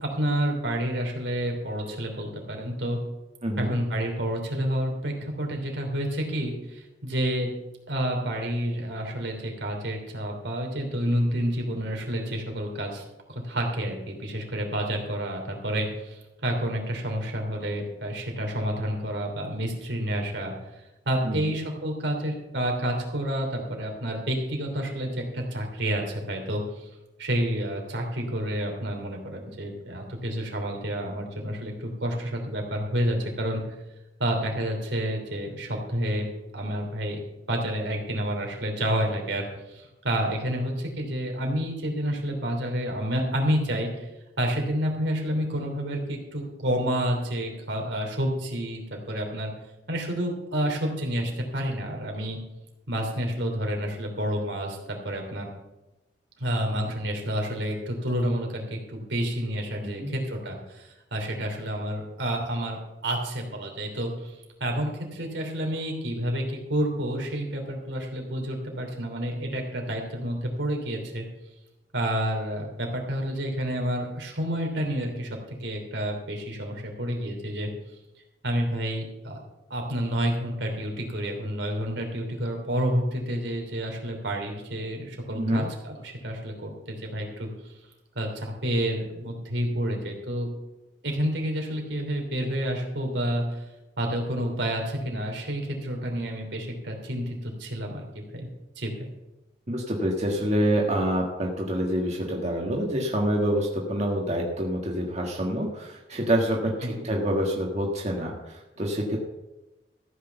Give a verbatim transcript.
আপনার বাড়ির আসলে বড় ছেলে বলতে পারেন। তো হু, হু। এখন বাড়ির বড় ছেলে হওয়ার প্রেক্ষাপটে যেটা হয়েছে কি যে আ বাড়ির আসলে যে কাজের চাপ বা ওই যে দৈনন্দিন জীবনের আসলে যে সকল কাজ ক থাকে আরকি। বিশেষ করে বাজার করা, তারপরে আ কোনো একটা সমস্যা হলে আ সেটা সমাধান করা বা মিস্ত্রি নিয়ে আসা। আ হুম। এই সকল কাজের আ কাজ করা, তারপরে আপনার ব্যক্তিগত আসলে যে একটা চাকরি আছে ভাই, তো সেই আ চাকরি করে আপনার মনে করেন যে এত কিছু সামাল দেওয়া আমার জন্য আসলে একটু কষ্টসাধ্য ব্যাপার হয়ে যাচ্ছে। কারণ আ দেখা যাচ্ছে যে সপ্তাহে আমার ভাই বাজারে একদিন আমার আসলে যাওয়াই লাগে। আর আ এখানে হচ্ছে কি যে আমি যেদিন আসলে বাজারে আমা আমি যাই, আ সেদিন না ভাই আসলে আমি কোনোভাবে আরকি একটু কমা যে খা আ সবজি, তারপরে আপনার মানে শুধু আ সবজি নিয়ে আসতে পারি না। আর আমি মাছ নিয়ে আসলেও ধরেন আসলে বড় মাছ, তারপরে আপনার আ মাংস নিয়ে আসলেও আসলে একটু তুলনামূলক আরকি একটু বেশি নিয়ে আসার যে ক্ষেত্রটা, আ সেটা আসলে আমার আ আমার আছে বলা যায়। তো এমন ক্ষেত্রে যে আসলে আমি কিভাবে কি করব, সেই ব্যাপারগুলো আসলে বুঝে উঠতে পারছি না। মানে এটা একটা দায়িত্বের মধ্যে পড়ে গিয়েছে। আর ব্যাপারটা হলো যে এখানে আমার সময়টা নিয়ে আরকি সবথেকে একটা বেশি সমস্যায় পড়ে গিয়েছি যে আমি ভাই আ আপনার নয় ঘন্টা ডিউটি করি। এখন নয় ঘন্টা ডিউটি করার পরবর্তীতে যে, যে আসলে বাড়ির যে সকল হু, হু। কাজ-কাম সেটা আসলে করতে যে ভাই একটু আ চাপের মধ্যেই পড়ে যাই। তো এখান থেকে যে আসলে কিভাবে বের হয়ে আসবো বা আদৌ কোনো উপায় আছে কিনা, সেই ক্ষেত্রটা নিয়ে আমি বেশ একটা চিন্তিত ছিলাম আরকি ভাই। জি ভাই। বুঝতে পেরেছি। আসলে আ আপনার টোটালি যে বিষয়টা দাঁড়ালো যে সময় ব্যবস্থাপনা ও দায়িত্বের মধ্যে যে ভারসাম্য, সেটা আসলে আপনার হুম, ঠিকঠাকভাবে আসলে হচ্ছে না। তো সেক্ষেত্রে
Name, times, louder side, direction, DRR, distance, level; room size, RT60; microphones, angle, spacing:
voice 1, 0.0-3.0 3.6-7.5 7.9-13.0 13.3-20.5 21.0-26.6 27.2-33.6 34.2-36.2 36.5-37.2 37.5-44.1 44.4-49.5 49.9-52.4 52.9-55.5 56.4-64.3 64.6-71.2 71.9-77.7 78.4-79.4 79.7-87.5 88.1-90.5 91.0-93.4 94.0-98.5 98.8-99.1 106.8-107.0, equal, 80° right, 1 dB, 3.2 m, -29 dB
voice 2, 3.4-3.8 21.2-21.5 59.8-60.1 85.3-85.7 99.7-109.2, equal, 40° right, -1 dB, 1.7 m, -27 dB
14.5 x 6.7 x 7.0 m, 0.99 s
head